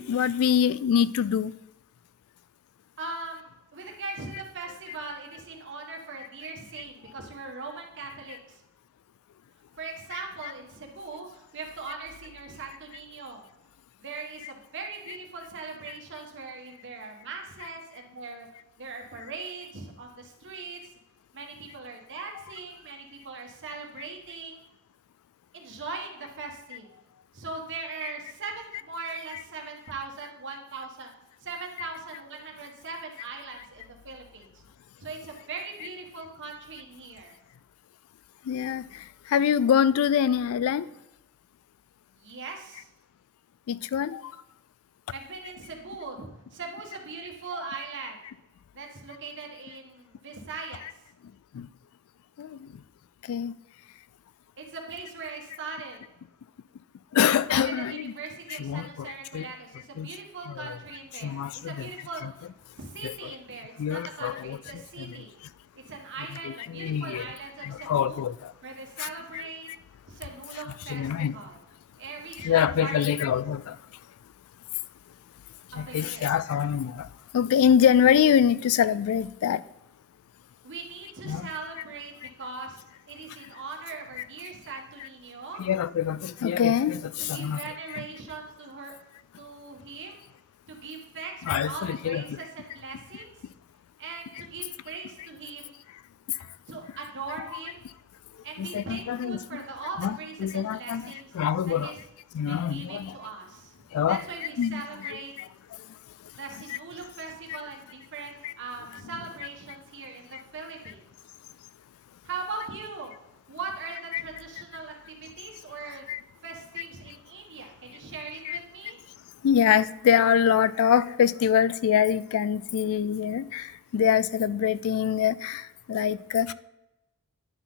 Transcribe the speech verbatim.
what we need to do. Um, with regards to the festival, it is in honor for a dear saint because we're Roman Catholics. For example, in Cebu, we have to honor Senior Santo Niño. There is a very beautiful celebrations wherein there are masses and there, there are parades on the streets. Many people are dancing, many people are celebrating, enjoying the festive. So there are seven, more or less seven thousand, one thousand, seven thousand one hundred seven islands in the Philippines. So it's a very beautiful country in here. Yeah. Have you gone to the any island? Yes, Which one? I've been in Cebu. Cebu is a beautiful island that's located in Visayas. Okay. It's the place where I studied with the University of San Jose Regulados. It's a beautiful country in there. It's a beautiful city in there. It's not a country, it's a city. It's an island, a beautiful island of Cebu where they celebrate Sinulog Festival every January. of the year. Okay, in January you need to celebrate that. We need to celebrate because it is in honor of our dear Santo Niño, Okay. in veneration to her, to him, to give thanks for all the graces and blessings, and to give praise to him, to adore him, and be thankful for the all the graces and blessings that is being given to us. That's why we celebrate the Sinulog Festival and different um, celebrations here in the Philippines. How about you? What are the traditional activities or festives in India? Can you share it with me? Yes, there are a lot of festivals here. You can see here. They are celebrating uh, like uh,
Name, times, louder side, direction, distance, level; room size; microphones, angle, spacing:
voice 1, 0.0-1.5 10.4-10.5 14.4-14.5 22.3-22.4 29.3-29.4 38.4-40.9 43.7-44.4 47.5-47.7 50.8-50.9 51.5-51.7 52.4-52.7 53.3-53.5 57.1-58.1 58.5-59.5 60.0-60.1 60.5-60.8 61.1-61.9 62.2-62.5 63.0-63.3 63.8-65.3 66.2-67.3 67.6-68.5 69.0-69.4 70.5-71.4 72.4-73.8 75.7-77.1 77.3-79.6 81.2-81.6 82.2-82.3 84.1-84.2 85.0-85.1 85.6-88.1 91.4-92.5 93.1-93.2 97.4-97.5 98.6-99.6 100.0-102.0 102.3-103.2 103.9-105.5 106.5-106.8 107.5-107.6 108.4-108.5 109.0-109.3 114.1-114.2 116.1-116.2 118.4-118.6 119.4-126.5, left 8 dB, 65° left, 0.3 m, -25 dB
voice 2, 3.0-8.6 9.8-13.4 14.0-18.5 18.8-20.8 21.3-24.6 25.5-26.9 27.3-31.1 31.4-34.7 35.0-37.4 42.2-42.9 45.1-48.2 48.7-50.9 54.6-56.0 57.5-62.2 62.8-65.4 65.7-68.2 68.6-69.7 70.1-71.6 72.0-73.2 75.7-76.3 80.6-82.8 83.1-85.7 87.2-89.0 89.4-90.2 90.7-93.3 94.0-95.7 96.7-97.9 98.4-101.3 101.7-102.0 102.4-103.8 104.0-105.3 106.4-111.0 112.2-113.1 113.5-116.0 116.4-119.0, right 4 dB, 55° right, 1.5 m, -40 dB
10.0 x 5.8 x 3.9 m
head